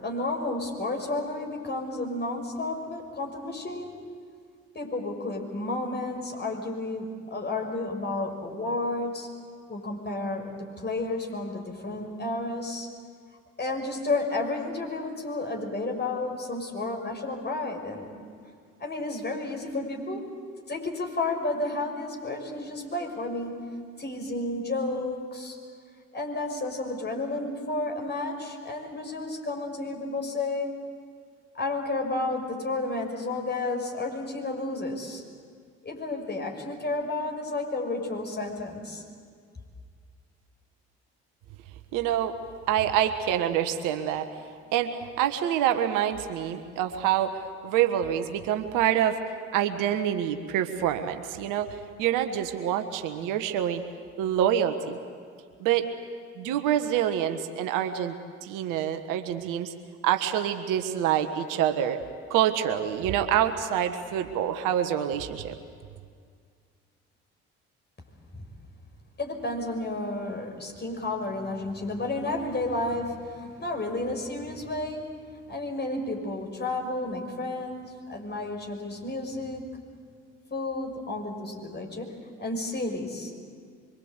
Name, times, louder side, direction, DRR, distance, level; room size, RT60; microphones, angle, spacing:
voice 1, 0.0-4.1 4.7-9.3 9.7-12.9 13.6-18.1 18.8-20.4 20.7-23.6 24.0-25.6 26.1-30.8 31.5-35.2 35.8-39.0 68.3-68.4 69.2-75.2 75.5-79.9 80.5-83.4, left 2 dB, 30° left, 1 dB, 5.9 m, -32 dB
voice 2, 41.9-42.3 42.7-44.3 44.7-49.2 49.5-53.8 54.2-55.0 55.6-55.9 56.4-58.1 58.4-59.7 60.0-62.0 62.3-65.5, right 10 dB, 65° right, 8 dB, 1.5 m, -26 dB
24.5 x 24.0 x 8.2 m, 2.1 s
hypercardioid pair, 50°, 34 cm